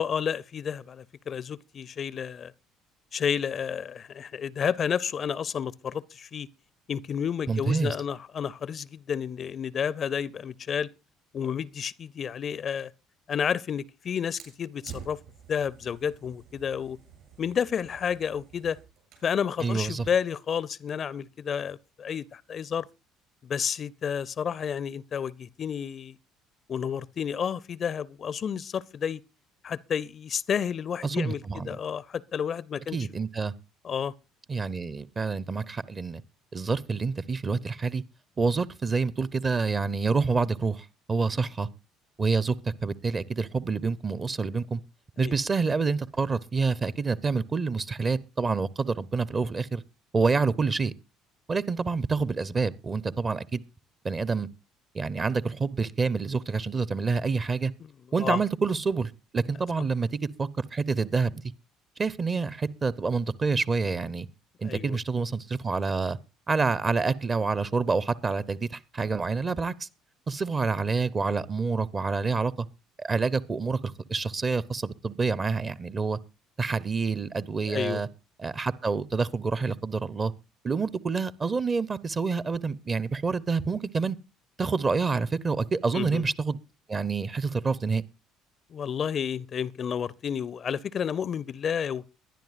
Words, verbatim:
آه، آه، لأ في دهب على فكرة، زوجتي شايلة شايلة آآ دهبها نَفْسه أنا أصلًا ما اتفرّطتش فيه، يمكن من يوم ما اتجوّزنا ممتاز. أنا ح أنا حريص جدًا إن إن دهبها ده يبقى متشال وما أمدّش إيدي عليه. آآ أنا عارف إن ك في ناس كتير بيتصرّفوا في دهب زوجاتهم وكده و من دافع الحاجة أو كده، فأنا ما أيوه خطرش في بالضبط. بالي خالص إن أنا أعمل كده في أي تحت أي ظرف. بس أنت صراحة يعني أنت وجّهتني ونوّرتني، آه في دهب وأظن الظرف ده ي حتى يستاهل الواحد أظن يعمل كده، طبعًا. آه، حتى لو الواحد ما كانش أكيد أنت آه، يعني فعلًا أنت معاك حق، لإن الظرف اللي أنت فيه في الوقت الحالي هو ظرف زي ما تقول كده يعني يا روح وبعضك روح، هو صحة وهي زوجتك، فبالتالي أكيد الحب اللي بينكم والأسرة اللي بينكم مش أيوه، بالسهل أبدًا إن أنت تفرّط فيها، فأكيد إنك بتعمل كل المستحيلات طبعًا وقدر ربنا في الأول وفي الآخر هو يعلو كل شيء، ولكن طبعًا بتاخد بالأسباب، وأنت طبعًا أكيد بني آدم يعني عندك الحب الكامل لزوجتك عشان تقدر تعمل لها أي حاجة، إمم، وأنت آه، عملت كل السبل، لكن لأ طبعًا صح، لمّا تيجي تفكّر في حتّة الدهب دي، شايف إن هي حتّة تبقى منطقية شوية يعني أنت أكيد أيوه، مش هتاخدوا مثلًا تصرفوا على على على أكل أو على شُرب أو حتى على تجديد حاجة معيّنة، لأ بالعكس، تصرفوا على علاج وعلى أمورك وعلى ليها علاقة علاجك وأمورك الخ الشخصية الخاصة بالطبية معاها يعني، اللي هو تحاليل، أدوية، أيوه، آآ حتى لو تدخُّل جراحي لا قدّر الله، الأمور دي كلّها أظن ينفع تساويها أبدًا يعني بحوار الدهب، وممكن كمان تاخد رأيها على فكرة وأكيد أظن إن هي اهم. مش هتاخد يعني حتّة الرفض نهائي. والله أنت يمكن نوّرتني، وعلى فكرة أنا مؤمن بالله و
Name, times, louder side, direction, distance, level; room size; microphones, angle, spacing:
voice 1, 0.0-2.5 3.1-6.5 6.9-10.9 11.3-12.9 13.3-15.2 15.5-17.0 17.4-18.8 19.2-22.9 23.4-26.2 26.7-29.2 29.6-33.0 33.8-34.1 45.2-45.3 58.2-58.4 64.6-65.0 77.7-78.0 85.9-86.2 88.7-92.0, left 7 dB, 45° left, 0.5 m, -31 dB
voice 2, 7.5-8.0 19.6-20.1 31.0-31.8 32.9-33.5 34.5-36.2 36.5-38.0 38.4-41.7 42.2-44.8 45.2-49.8 50.1-50.9 51.5-53.6 54.0-54.5 54.9-57.7 58.1-61.3 62.0-64.3 64.6-66.2 66.5-69.9 70.3-72.7 73.0-76.2 76.6-78.1 78.4-80.3 80.6-84.2 84.6-86.6 86.9-88.0, right 4 dB, 30° right, 0.7 m, -27 dB
Fire, 14.4-19.3, right 8 dB, 60° right, 7.8 m, -49 dB
22.0 x 10.5 x 2.5 m
figure-of-eight pair, 55°, 0 cm